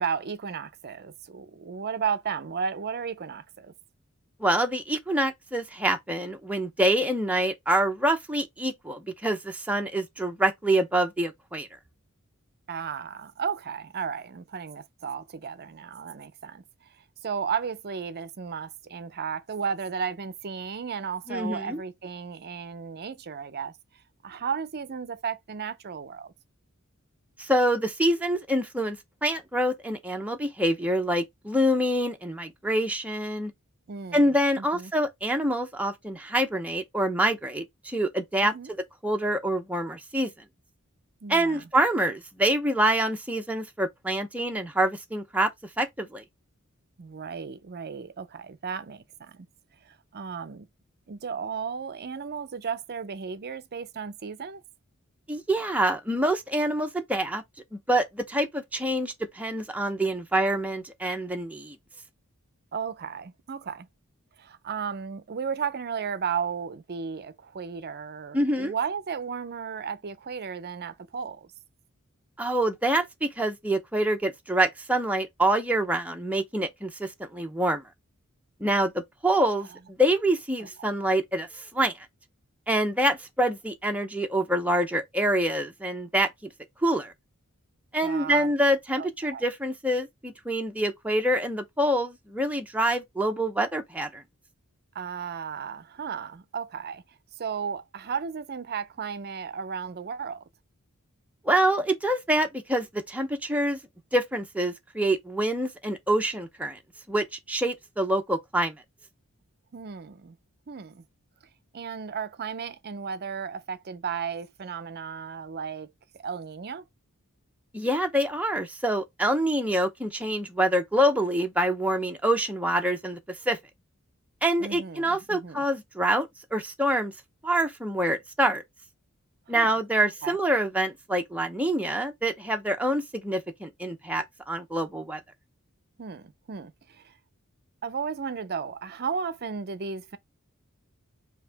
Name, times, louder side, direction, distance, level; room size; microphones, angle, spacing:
voice 1, 0.0-3.7 12.7-16.6 17.2-23.7 24.2-26.3 33.9-34.9 38.4-38.7 41.2-41.7 47.0-49.5 49.8-50.7 51.1-54.6 62.7-63.9 64.4-71.5 80.6-80.7 88.0-88.5 89.0-89.4 94.9-97.0 97.4-100.4 109.7-110.4 110.7-111.0 111.7-115.9 116.2-116.8 124.6-125.6 129.5-129.7 130.0-130.4 136.0-137.1 137.8-140.2, right 6 dB, 45° right, 0.5 m, -34 dB
voice 2, 4.4-11.7 21.3-21.8 27.4-33.5 34.1-38.5 39.0-40.3 41.3-45.5 45.8-46.2 55.3-57.4 57.7-61.8 68.3-68.7 72.4-77.8 78.6-81.9 82.7-86.5 86.8-87.1 87.9-94.2 101.4-103.8 104.1-106.8 107.1-108.8 117.7-123.2 123.5-123.6 124.4-127.1 127.4-128.6 129.5-135.2, right 1 dB, 5° right, 0.7 m, -26 dB
4.8 x 2.8 x 3.4 m
head